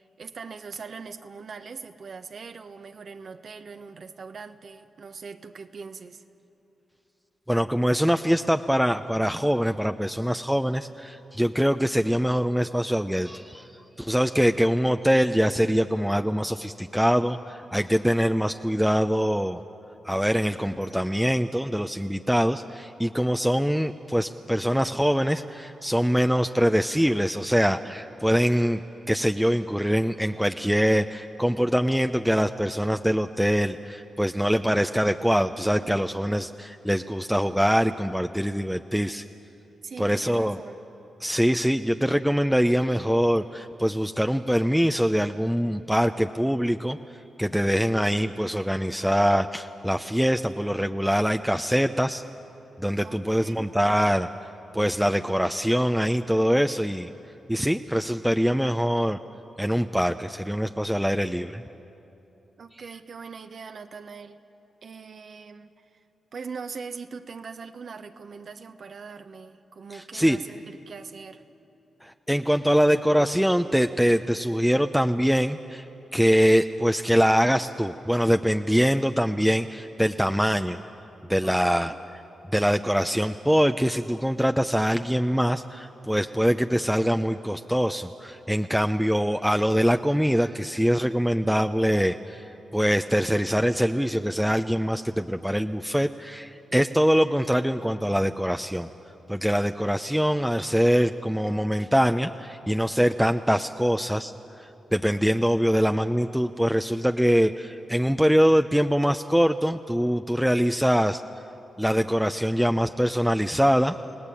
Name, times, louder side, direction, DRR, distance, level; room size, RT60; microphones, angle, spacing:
voice 1, 0.2-6.2 35.8-36.0 39.8-40.9 53.0-53.7 62.6-64.4 64.8-66.0 66.3-71.4 81.4-82.0, right 5 dB, 60° right, 7 dB, 1.3 m, -41 dB
voice 2, 7.5-13.7 14.0-19.6 20.0-28.8 29.1-39.2 40.0-40.6 41.2-47.0 47.4-52.2 52.8-54.3 54.7-57.1 57.5-59.2 59.6-61.6 69.9-70.4 72.0-75.8 76.1-80.8 81.3-81.9 82.5-92.4 92.7-98.9 99.3-111.2 111.8-114.0, equal, 5° right, 7 dB, 0.7 m, -23 dB
30.0 x 18.0 x 8.5 m, 2.9 s
supercardioid pair, 50°, 0 cm